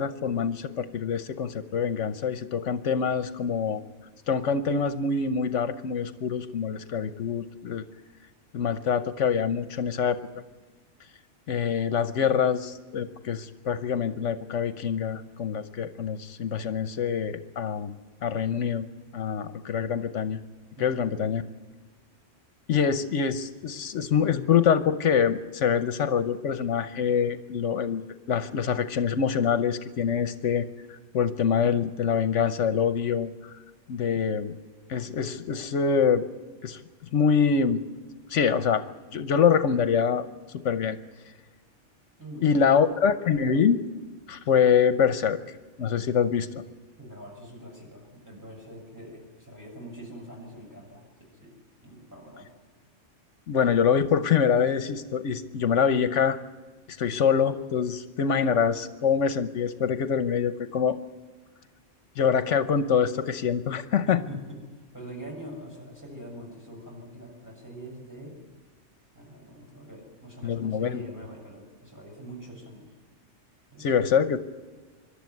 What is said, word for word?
transformándose a partir de este concepto de venganza y se tocan temas como, se tocan temas muy, muy dark, muy oscuros como la esclavitud, el, el maltrato que había mucho en esa época, eh, las guerras, eh, que es prácticamente la época vikinga con las, con las invasiones eh, a, a Reino Unido, a lo que era Gran Bretaña, que es Gran Bretaña. Y, es, y es, es, es, es brutal porque se ve el desarrollo del personaje, lo, el, las, las afecciones emocionales que tiene este por el tema del, de la venganza, del odio. De, es, es, es, eh, es, es muy... Sí, o sea, yo, yo lo recomendaría súper bien. Y la otra que me vi fue Berserk. No sé si la has visto. Me parece su éxito. El Berserk que se veía hace muchísimos años y me encanta. Sí, sí, muy buena. Bueno, yo lo vi por primera vez y, esto, y yo me la vi acá, estoy solo, entonces te imaginarás cómo me sentí después de que terminé. Yo fue como, ¿y ahora qué hago con todo esto que siento? ¿Pero de qué año? O sea, la serie, de momento estoy buscando aquí, la, la serie es de... Uh, no sé, los noventa. Se veía hace muchos años. Sí, Berserk,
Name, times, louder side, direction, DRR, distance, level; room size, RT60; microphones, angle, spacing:
voice 1, 0.0-3.8 4.3-7.9 8.5-10.2 11.5-17.9 18.2-18.8 19.1-20.4 20.8-21.4 22.7-33.5 33.9-34.6 34.9-36.3 36.6-36.8 37.1-37.8 38.3-38.8 39.1-40.3 40.6-41.0 42.4-43.8 44.3-45.4 45.8-46.6 53.5-56.4 56.9-61.0 62.2-64.2 70.4-71.0 73.8-74.4, left 7 dB, 80° left, 11 dB, 1.2 m, -25 dB
voice 2, 20.8-21.1 42.2-42.8 47.0-51.5 51.8-52.5 64.1-68.4 69.1-72.9 73.7-74.1, right 1 dB, 15° right, -1 dB, 6.9 m, -43 dB
26.0 x 12.0 x 9.4 m, 1.4 s
omnidirectional pair, 1.2 m